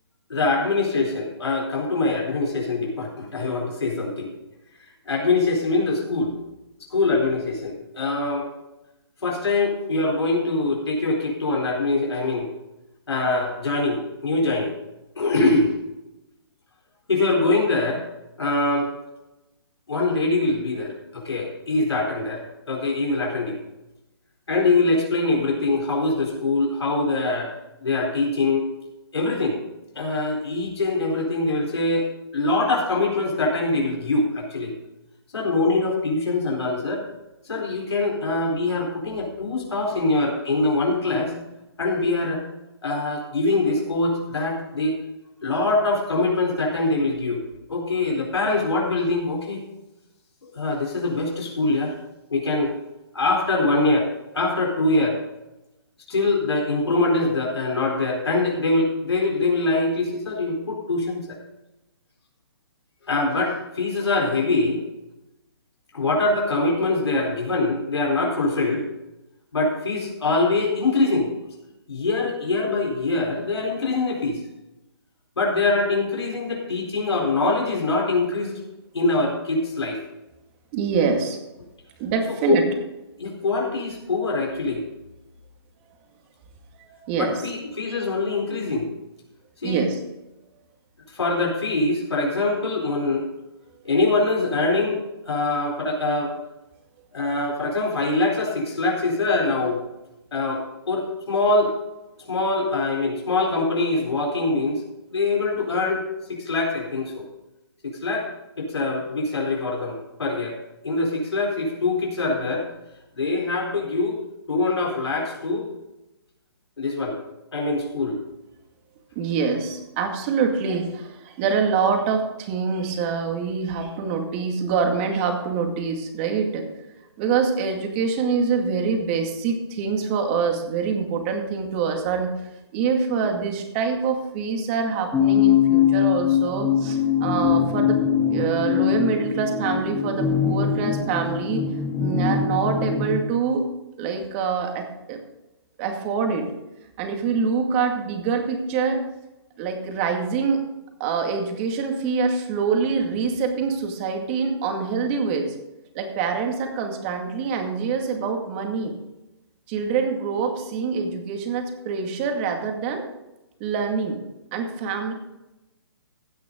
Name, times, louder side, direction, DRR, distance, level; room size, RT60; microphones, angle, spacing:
voice 1, 0.3-4.3 5.1-6.3 6.9-8.5 9.2-12.5 13.1-14.7 15.2-15.7 17.1-18.0 18.4-18.9 19.9-23.6 24.5-27.5 27.8-28.7 29.1-29.6 29.9-32.1 32.3-34.7 35.3-37.0 37.5-41.3 41.8-42.4 42.8-45.0 45.4-47.4 47.7-49.6 50.4-51.9 52.3-52.7 53.1-54.1 54.3-55.2 56.1-61.4 63.1-64.8 65.9-68.8 69.5-71.3 71.9-74.4 75.4-78.6 78.9-80.0 82.3-82.6 83.2-84.8 87.2-88.9 89.6-89.8 91.1-93.3 93.8-96.3 97.1-99.8 100.3-101.7 102.2-104.8 105.1-106.0 106.3-107.3 107.8-108.3 108.6-110.6 110.8-112.7 113.2-114.2 114.5-115.7 116.8-117.2 117.5-118.2, left 2 dB, 85° left, -1 dB, 4.2 m, -23 dB
voice 2, 80.7-81.4 82.0-82.7 86.9-87.4 89.6-90.0 119.2-126.7 127.2-132.3 132.7-141.6 142.0-143.7 144.0-145.2 145.8-146.5 147.0-149.0 149.6-150.6 151.0-155.6 155.9-158.9 159.7-163.1 163.6-164.2 164.5-165.1, right 5 dB, 30° right, 4 dB, 2.2 m, -25 dB
sound 1, 135.1-143.3, left 8 dB, 10° left, 1.2 m, -22 dB
16.0 x 9.3 x 3.8 m, 0.96 s
hypercardioid pair, 150°, 14 cm